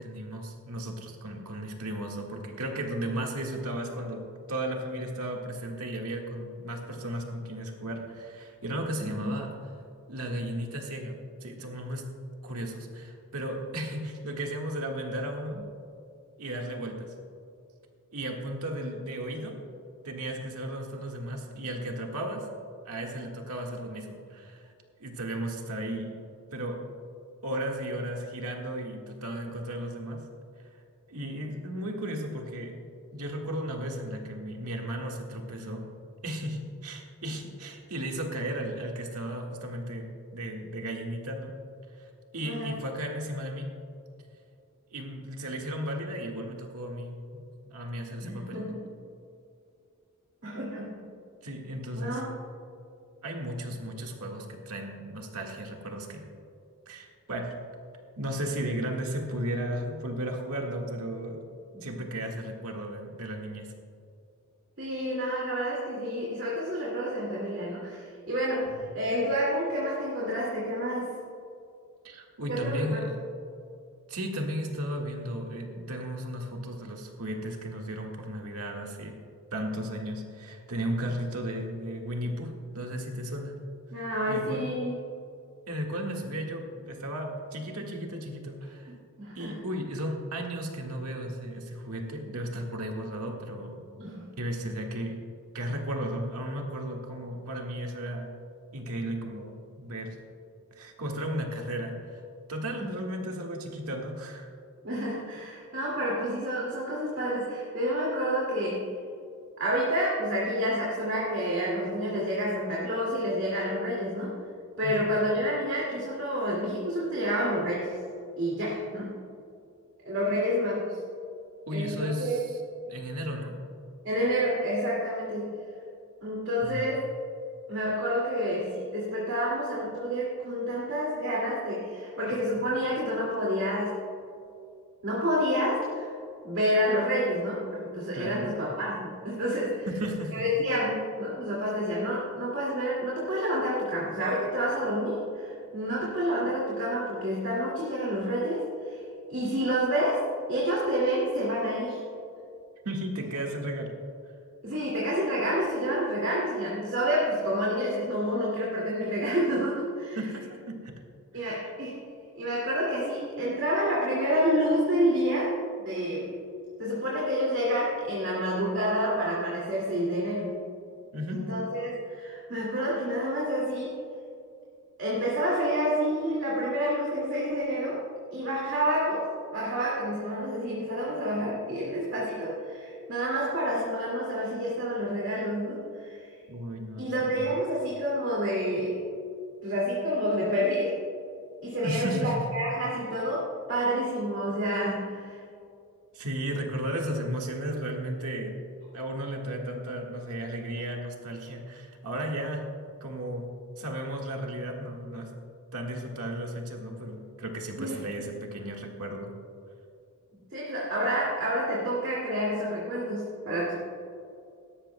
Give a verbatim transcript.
Entendimos nosotros con, con mis primos, ¿no? Porque creo que donde más se disfrutaba es cuando toda la familia estaba presente y había con más personas con quienes jugar. Y era algo que se llamaba la gallinita ciega. Sí, son nombres curiosos. Pero lo que hacíamos era vendar a uno y darle vueltas. Y a punto de, de oído tenías que saber dónde están los demás. Y al que atrapabas, a ese le tocaba hacer lo mismo. Y sabíamos estar ahí. Pero horas y horas girando y tratando de encontrar a los demás. Y es muy curioso porque yo recuerdo una vez en la que mi, mi hermano se tropezó y, y le hizo caer al, al que estaba justamente de, de gallinita, ¿no? Y, y fue a caer encima de mí. Y se le hicieron válida y igual me tocó a mí, a mí hacer ese papel. Sí, entonces hay muchos, muchos juegos que traen nostalgia, recuerdos que, bueno, no sé si de grande se pudiera volver a jugar, ¿no? Pero siempre queda ese recuerdo de, de la niñez. Sí, no, la verdad es que sí, y sobre todo esos recuerdos en familia, ¿no? Y bueno, eh, ¿tú algún qué más te encontraste? ¿Qué más? Uy, ¿Qué otro recuerdo? también, sí, también estaba viendo, eh, tenemos unas fotos de los juguetes que nos dieron por Navidad hace tantos años. Tenía un carrito de, de Winnie Pooh, no sé si te suena, en Ay, el cual, sí. en el cual me subía yo, estaba chiquito, chiquito, chiquito. Y, uy, son años que no veo ese, ese juguete, debe estar por ahí guardado, pero qué bestia, o sea, qué, qué recuerdos, ¿no? Aún me acuerdo cómo para mí eso era increíble, como ver, como estar en una carrera. Total, realmente es algo chiquito, ¿no? No, pero pues sí, son, son cosas padres. Yo me acuerdo que ahorita, pues aquí ya se suena que a los niños les llega Santa Claus y les llegan los reyes, ¿no? Pero Ujú. cuando yo era niña, aquí solo, en México solo te llegaban los reyes y ya, ¿no? Los reyes magos. Uy, eso Entonces, es en enero, ¿no? en enero, exactamente. Ujú. Entonces, me acuerdo que sí, despertábamos al otro día con tantas ganas de, porque se suponía que tú no podías, no podías ver a los reyes, ¿no? Porque pues eran tus Claro. papás, ¿no? Entonces, me decían, ¿no? Mis papás decían, no, no puedes ver, no te puedes levantar de tu cama, o sea, ahorita te vas a dormir, no te puedes levantar de tu cama porque esta noche llegan los reyes, y si los ves y ellos te ven, se van a ir. Y te quedas sin regalo. Sí, te casi regalos, se llevan los regalos, y ya. Entonces, obvio, pues como niña dices, no, no quiero perder mi regalo. Y me, y me acuerdo que sí, entraba la primera luz del día de... Se supone que ellos llegan en la madrugada para amanecer seis de enero. Ujú. Entonces, me acuerdo que nada más así, empezaba a salir así la primera luz el seis de enero y bajábamos, bajaba con mis hermanos así, empezábamos a bajar bien despacito, nada más para asomarnos a ver si ya estaban los regalos, ¿no? Uy, no, Y los sí. veíamos así como de, pues así como de perdiz, y se veían las cajas y todo, padrísimo, o sea, Sí, recordar esas emociones realmente a uno le trae tanta, no sé, alegría, nostalgia. Ahora ya, como sabemos la realidad, no, no es tan disfrutable las fechas, ¿no? Pero creo que siempre trae ese pequeño recuerdo. sí, ahora, ahora te toca crear esos recuerdos para ti.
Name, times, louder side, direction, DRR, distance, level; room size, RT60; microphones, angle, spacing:
voice 1, 0.0-9.6 10.1-12.1 12.4-15.6 16.4-17.1 18.1-19.6 20.0-22.5 22.9-24.7 25.0-26.2 26.5-26.9 27.4-30.3 31.1-32.8 33.1-35.9 36.2-41.6 42.3-43.7 44.9-48.6 51.4-52.2 53.2-56.2 56.9-57.5 58.2-61.4 61.8-63.7 72.0-73.1 74.1-79.2 79.5-83.7 84.2-84.7 85.7-88.9 89.4-93.8 94.4-95.2 95.5-98.3 98.7-100.2 100.8-102.2 102.5-104.5 114.8-115.1 121.7-122.6 122.9-123.6 126.6-126.9 138.1-138.5 139.9-140.3 152.9-154.0 160.2-160.9 161.3-161.7 171.1-171.5 186.5-187.5 191.8-192.5 196.1-198.6 198.9-202.7 203.0-203.5 203.8-205.4 205.7-209.3, right 1 dB, 80° right, 1 dB, 1.7 m, -35 dB
voice 2, 42.4-42.8 48.2-48.8 50.4-51.0 52.0-52.3 61.7-61.9 64.8-71.1 72.5-73.1 83.9-85.0 89.2-89.6 94.0-94.2 102.9-103.0 104.8-108.9 109.6-114.4 114.8-118.0 118.4-119.1 120.0-120.9 121.7-122.4 124.0-125.5 126.2-127.1 127.7-134.0 135.0-136.1 136.4-139.9 140.3-149.0 149.3-152.0 154.6-160.2 161.3-162.0 162.4-165.5 165.8-166.4 166.8-170.5 171.3-174.0 175.0-178.1 178.3-186.3 187.0-189.0 189.6-191.0 191.6-195.4 207.8-208.0 210.5-213.8, equal, 55° right, -5 dB, 2.3 m, -29 dB
17.0 x 13.5 x 2.2 m, 2.5 s
head